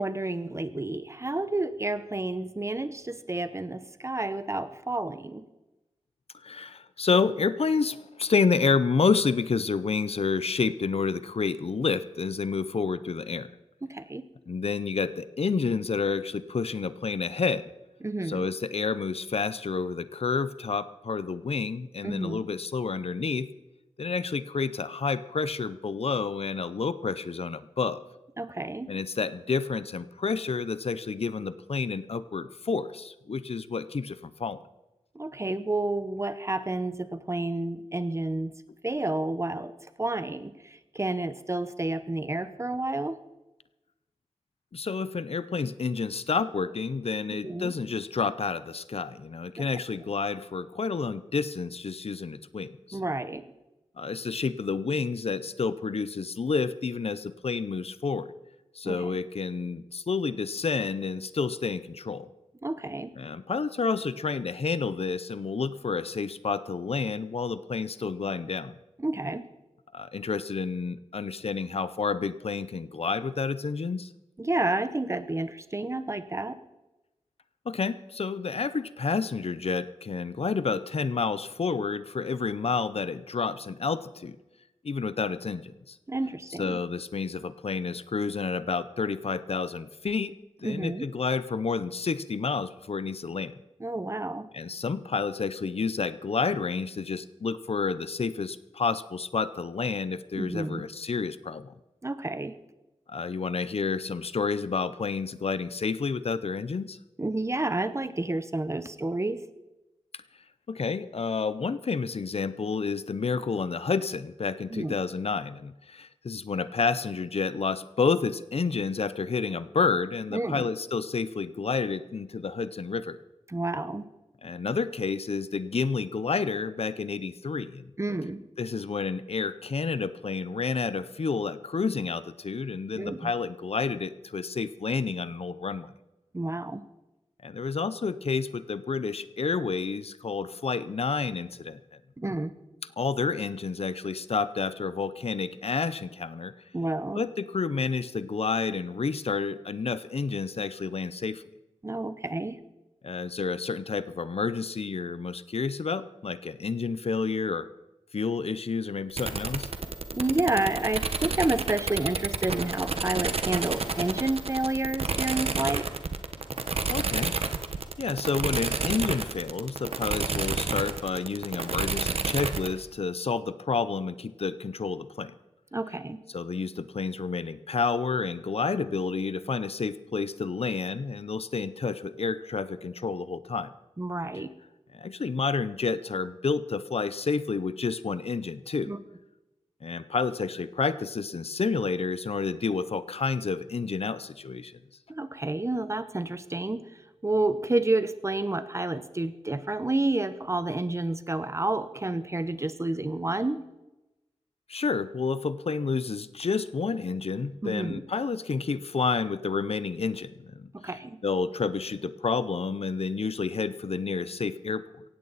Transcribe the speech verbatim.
Wondering lately, how do airplanes manage to stay up in the sky without falling? So, airplanes stay in the air mostly because their wings are shaped in order to create lift as they move forward through the air. Okay. And then you got the engines that are actually pushing the plane ahead. So, Mm-hmm. as the air moves faster over the curved top part of the wing and then a Mm-hmm. little bit slower underneath, then it actually creates a high pressure below and a low pressure zone above. Okay. And it's that difference in pressure that's actually giving the plane an upward force, which is what keeps it from falling. Okay. Well, what happens if a plane engines fail while it's flying? Can it still stay up in the air for a while? So if an airplane's engine stop working, then it Hmm. doesn't just drop out of the sky. You know, it can actually Okay. glide for quite a long distance just using its wings. Right. Uh, it's the shape of the wings that still produces lift even as the plane moves forward. So Okay. it can slowly descend and still stay in control. Okay. And pilots are also trying to handle this and will look for a safe spot to land while the plane's still gliding down. Okay. Uh, interested in understanding how far a big plane can glide without its engines? Yeah, I think that'd be interesting. I'd like that. Okay, so the average passenger jet can glide about ten miles forward for every mile that it drops in altitude, even without its engines. Interesting. So this means if a plane is cruising at about thirty-five thousand feet, then it could Mm-hmm. glide for more than sixty miles before it needs to land. Oh, wow. And some pilots actually use that glide range to just look for the safest possible spot to land if there's ever Mm-hmm. a serious problem. Okay. Uh, you want to hear some stories about planes gliding safely without their engines? Yeah, I'd like to hear some of those stories. Okay, uh, one famous example is the Miracle on the Hudson back in Mhm. two thousand nine. And this is when a passenger jet lost both its engines after hitting a bird, and the pilot Mm. still safely glided it into the Hudson River. Wow. Another case is the Gimli glider back in eighty-three. And Mm. this is when an Air Canada plane ran out of fuel at cruising altitude, and then the Mm. pilot glided it to a safe landing on an old runway. Wow. And there was also a case with the British Airways called Flight nine incident. And Mm. all their engines actually stopped after a volcanic ash encounter, but the Well, crew managed to glide and restart enough engines to actually land safely. oh, okay. Uh, is there a certain type of emergency you're most curious about, like an engine failure or fuel issues or maybe something else? Yeah, I think I'm especially interested in how pilots handle engine failures during flight. Okay. Yeah, so when an engine fails, the pilots will start by using emergency checklists to solve the problem and keep the control of the plane. Okay. So they use the plane's remaining power and glide ability to find a safe place to land, and they'll stay in touch with air traffic control the whole time. Right. Actually, modern jets are built to fly safely with just one engine, too. Mm. And pilots actually practice this in simulators in order to deal with all kinds of engine out situations. Okay, well, that's interesting. Well, could you explain what pilots do differently if all the engines go out compared to just losing one? Sure, well, if a plane loses just one engine, then Hmm. pilots can keep flying with the remaining engine. And Okay. they'll troubleshoot the problem and then usually head for the nearest safe airport.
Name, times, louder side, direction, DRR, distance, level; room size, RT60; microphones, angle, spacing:
voice 1, 0.0-5.4 13.8-14.2 18.0-18.5 22.0-22.4 28.4-28.9 35.1-38.5 38.8-39.7 40.0-43.2 47.4-47.7 49.6-49.7 52.9-53.4 58.8-59.2 62.6-63.1 69.0-69.4 74.4-76.6 86.1-86.8 90.6-91.1 93.8-94.5 100.3-100.8 102.0-102.6 107.2-109.4 114.7-115.0 120.3-120.7 123.5-124.1 128.0-128.4 132.9-133.3 136.3-136.8 142.2-142.5 146.7-147.2 151.8-152.6 160.1-165.9 175.7-176.2 184.0-184.5 188.8-189.0 195.1-196.8 197.2-203.6 207.6-208.0 210.8-211.2, right 2 dB, 25° right, 12 dB, 0.9 m, -30 dB
voice 2, 6.3-13.5 14.5-17.6 18.3-23.5 24.0-28.0 28.9-34.6 44.7-53.0 54.0-58.3 58.7-62.3 63.2-68.8 69.9-74.1 77.7-84.4 84.8-86.0 86.6-90.4 90.6-93.5 94.5-101.7 103.1-107.0 110.1-110.2 110.7-123.2 124.4-127.9 128.6-135.9 137.4-141.8 143.0-146.5 147.1-151.4 153.0-157.7 158.1-159.7 166.9-167.4 168.0-175.3 176.3-183.7 184.9-188.9 189.8-194.7 204.7-210.7 211.2-215.0, left 5 dB, 65° left, 15 dB, 0.7 m, -29 dB
sound 1, 159.1-172.7, right 4 dB, 60° right, 1.2 m, -30 dB
17.5 x 16.0 x 4.1 m, 1.0 s
wide cardioid pair, 90°, 11 cm